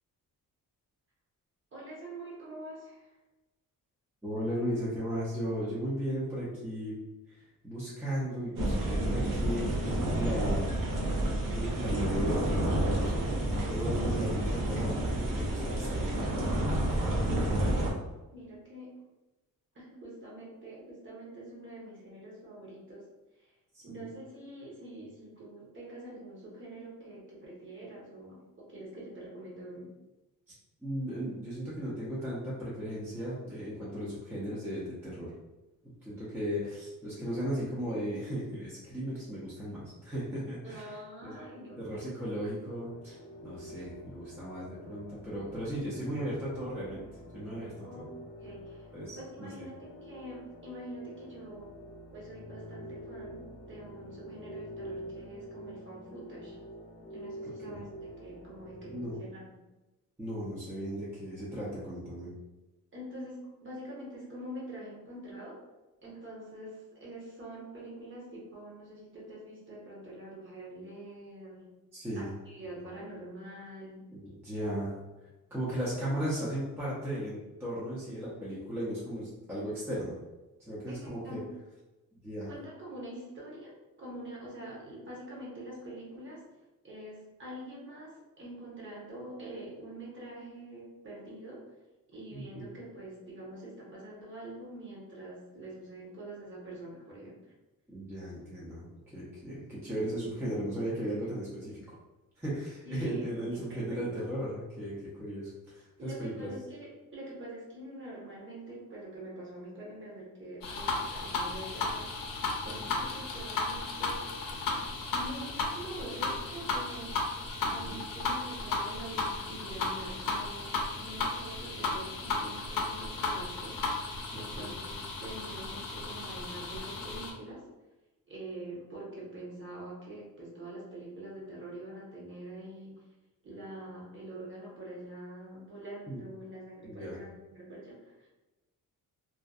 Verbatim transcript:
Hola Luisa, ¿qué más? Yo, yo muy bien por aquí buscando y pues viendo aquí la, el calendario de los Juegos Olímpicos de Tokio que ya se acercan. Mira que justamente, justamente es uno de mis géneros favoritos. No Sí. sé si, si, si tú tengas algún subgénero que, que prefieras o, o quieres que yo te recomiende uno. Mm, eh, Yo siento que no tengo tanta preferencia eh, en cuanto a los subgéneros de- del terror. Siento que los que no sean así como de screamers me gustan más. Los de Ay, terror psicológico, no. no sé, me gusta más de pronto. Pero, pero sí, yo estoy muy abierto a todo realmente. Soy muy abierto a todo. Ok, Entonces, pues no sé. imagínate que, imagínate que yo pues soy bastante fan de un subgénero del terror que es como el fan footage. Yo no sé si Ok. sabes de qué, como de qué No, será. no, no sé bien de qué se trata, contame. Entonces, básicamente es como metraje encontrado. Entonces, eh, son películas tipo, no sé si tú te has visto de pronto La Bruja de Blair, Sí, Actividad Paranormal. ya. Como que las cámaras hacen parte del entorno en sí de la película y no es como es algo externo, sino que es como que, Exactamente. ya, Cuentan como una historia, como una, o sea, l- básicamente las películas es alguien más encontrando eh, un metraje perdido y viendo ujú, que pues digamos está pasando algo mientras le suceden cosas a esa persona, por ejemplo. ya entiendo. Qué, qué, qué chévere ese subgénero. No sabía que había algo tan específico en, en Sí. el subgénero de terror. Qué, qué curioso. Las Lo que pasa es películas. que, lo que pasa es que normalmente, pues lo que me pasó a mí cuando me acerqué al, al género del terror, fue que definitivamente no es que me moleste, pero a mí se me resbala la visibilidad. No, no es como que tenga un físico alto. Ok, Entonces prefiero mucho como alejarme de esas películas eh, porque pensaba que pues todas las películas de terror iban a tener ahí la, el órgano por allá mm, volando, la sangre por ya. acá, la sangre por allá.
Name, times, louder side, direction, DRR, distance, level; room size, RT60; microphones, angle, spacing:
voice 1, 1.7-3.1 18.3-18.9 19.7-23.0 23.4-23.5 23.8-29.9 40.6-42.3 47.8-48.9 49.1-51.7 52.1-56.6 57.1-57.9 58.2-59.6 62.9-65.6 66.0-71.7 72.2-74.1 80.9-81.4 82.5-86.4 86.8-91.6 92.1-97.5 102.8-104.1 106.0-112.0 112.6-117.1 117.7-124.9 125.2-127.6 128.3-133.0 133.4-138.3, right 1 dB, 35° right, -5 dB, 0.9 m, -45 dB
voice 2, 4.2-7.0 7.3-10.7 11.5-13.3 13.6-16.1 16.9-17.7 23.7-24.0 30.8-35.4 36.0-41.0 41.2-41.5 41.8-43.2 43.4-47.1 47.3-48.1 48.9-49.7 57.4-57.8 58.8-59.2 60.2-62.3 71.9-72.3 74.1-75.0 75.5-80.2 80.7-81.4 82.1-82.5 92.3-92.7 97.9-102.0 102.4-106.5 112.7-113.0 117.7-118.0 124.3-124.7 136.1-136.2 136.8-137.2, equal, 5° right, -8 dB, 0.5 m, -36 dB
sound 1, 8.6-17.9, right 1 dB, 70° right, 0.7 m, -30 dB
sound 2, 42.7-59.2, equal, 45° left, 0.9 m, -46 dB
sound 3, 110.6-127.3, left 3 dB, 70° left, 0.6 m, -35 dB
2.6 x 2.2 x 2.3 m, 1.1 s
cardioid pair, 135°, 35 cm